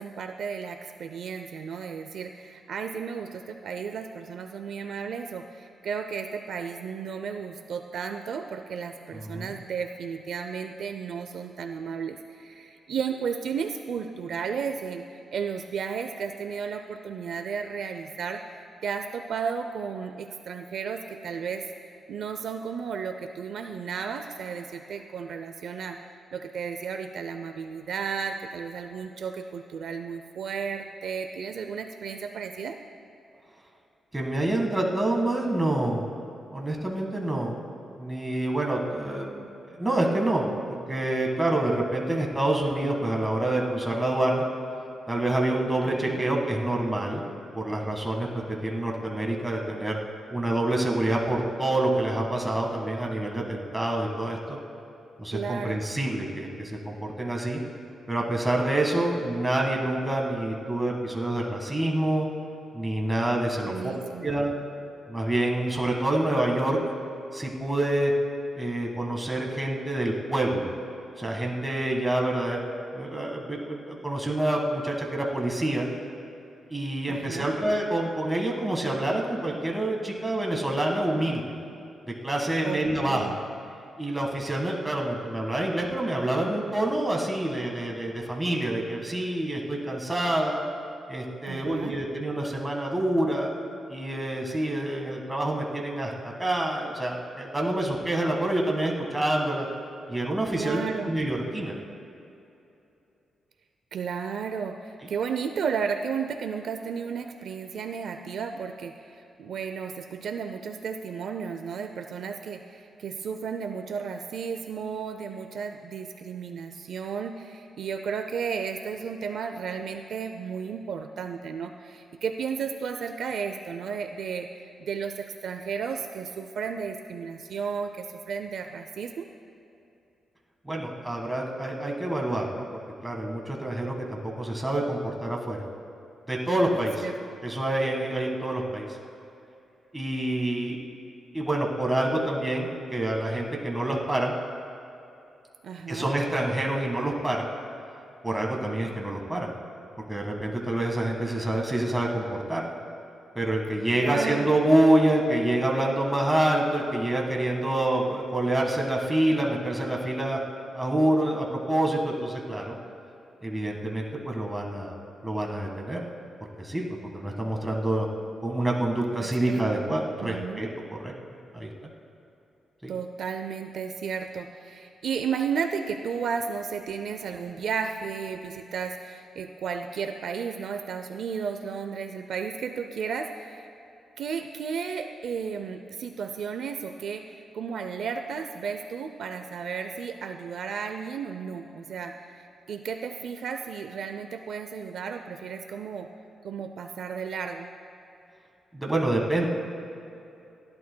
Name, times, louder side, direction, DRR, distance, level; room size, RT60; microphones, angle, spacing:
voice 1, 0.0-21.6 22.1-26.0 26.3-32.8 46.0-46.3 55.3-55.8 63.6-64.3 77.1-77.5 82.6-83.4 91.5-92.0 100.5-101.1 103.9-129.3 136.6-137.4 145.6-146.1 154.0-154.5 169.2-169.9 170.2-170.6 172.9-183.7 184.2-196.1 196.4-197.7, right 6 dB, 65° right, 6 dB, 0.5 m, -33 dB
voice 2, 9.1-9.5 34.1-36.0 36.5-37.6 37.9-39.3 39.7-44.5 45.1-47.2 47.5-50.0 50.3-54.6 55.2-57.6 58.1-62.3 62.7-63.7 64.2-64.5 65.1-66.8 67.3-68.1 68.5-70.7 71.2-72.6 72.9-75.9 76.7-81.4 82.2-83.4 84.0-90.6 91.1-93.5 93.9-99.7 100.1-101.7 130.6-132.6 133.0-135.6 136.3-137.1 137.4-138.9 139.9-140.8 141.3-144.4 145.9-147.5 148.2-149.5 150.1-152.6 153.3-160.4 160.7-162.8 163.4-166.0 166.6-166.8 167.1-168.1 168.4-170.7 171.0-171.1 171.5-171.7 172.8-172.9 198.7-199.5, right 1 dB, 10° right, 0 dB, 1.6 m, -27 dB
28.0 x 11.5 x 2.3 m, 2.8 s
wide cardioid pair, 145°, 0 cm